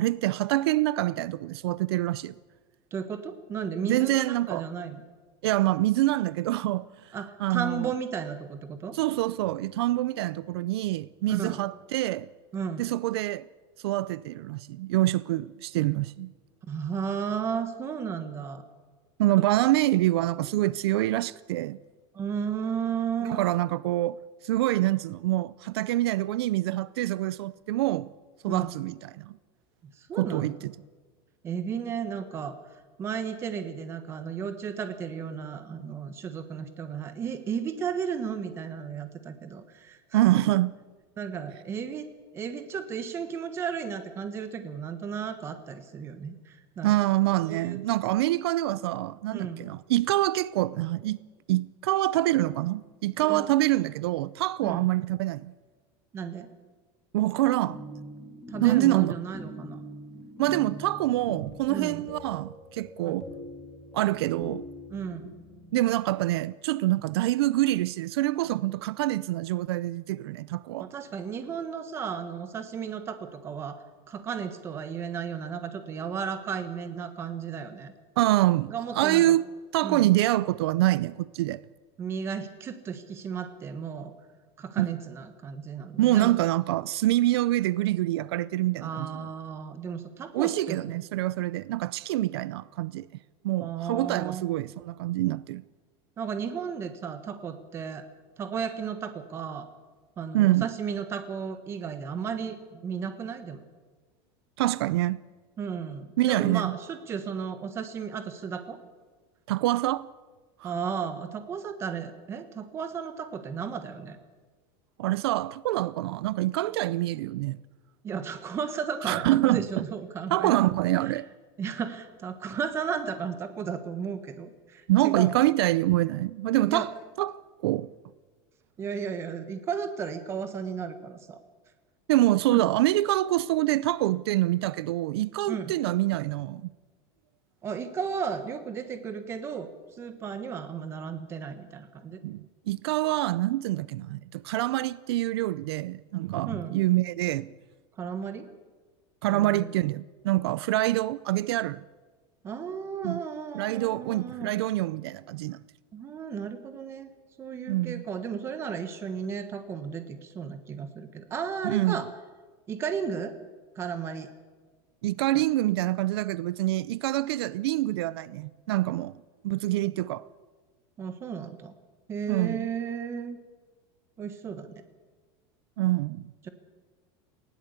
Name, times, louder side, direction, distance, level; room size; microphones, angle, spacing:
voice 1, 0.0-2.3 3.8-4.6 5.4-6.9 7.4-7.9 8.9-12.3 12.8-13.4 13.8-16.3 19.2-21.8 23.3-24.2 24.4-28.1 28.4-29.4 30.2-30.7 40.1-40.7 46.8-51.2 51.5-55.5 57.1-57.8 58.6-59.2 60.4-63.3 63.9-64.6 65.7-70.9 78.2-79.4 79.7-81.6 84.8-84.9 86.0-89.3 90.3-93.1 93.4-95.6 100.3-100.7 104.6-105.2 106.2-106.7 109.5-110.1 110.6-110.7 115.0-117.6 119.1-119.6 120.3-121.3 124.9-126.9 127.2-127.9 132.1-136.7 142.2-147.5 149.2-151.8 153.0-153.2 153.5-155.6 157.7-158.0 161.6-162.0 165.0-169.2 169.4-170.2 172.3-172.7 175.8-176.2, right 16 dB, 85° right, 0.5 m, -26 dB
voice 2, 2.9-5.0 7.1-9.0 11.3-11.6 12.5-12.8 16.7-18.6 19.3-19.4 22.1-23.4 28.5-28.7 29.8-30.5 31.4-32.5 33.0-40.2 41.2-42.1 42.3-46.9 47.4-47.8 49.3-49.6 53.2-53.5 54.6-54.9 56.1-56.5 58.5-59.8 61.7-62.0 63.0-63.2 64.9-65.3 70.8-73.8 74.1-77.9 78.7-79.4 79.8-80.1 82.0-84.1 84.6-86.3 88.8-90.8 93.6-94.4 96.2-98.0 98.4-99.7 100.2-103.6 105.6-108.8 110.6-114.2 118.0-120.7 121.6-125.4 126.7-126.9 128.8-131.4 132.5-132.6 135.5-135.7 137.6-142.2 146.5-146.8 148.0-148.4 149.3-149.7 152.4-154.5 155.9-157.1 157.4-162.1 162.7-163.3 163.7-164.3 165.3-165.4 169.8-169.9 171.0-171.7 172.1-173.4 174.2-174.8 176.4-176.5, right 7 dB, 20° right, 1.4 m, -34 dB
sound 1, 57.6-65.9, equal, 5° left, 2.6 m, -43 dB
19.5 x 16.5 x 8.2 m
supercardioid pair, 175°, 13 cm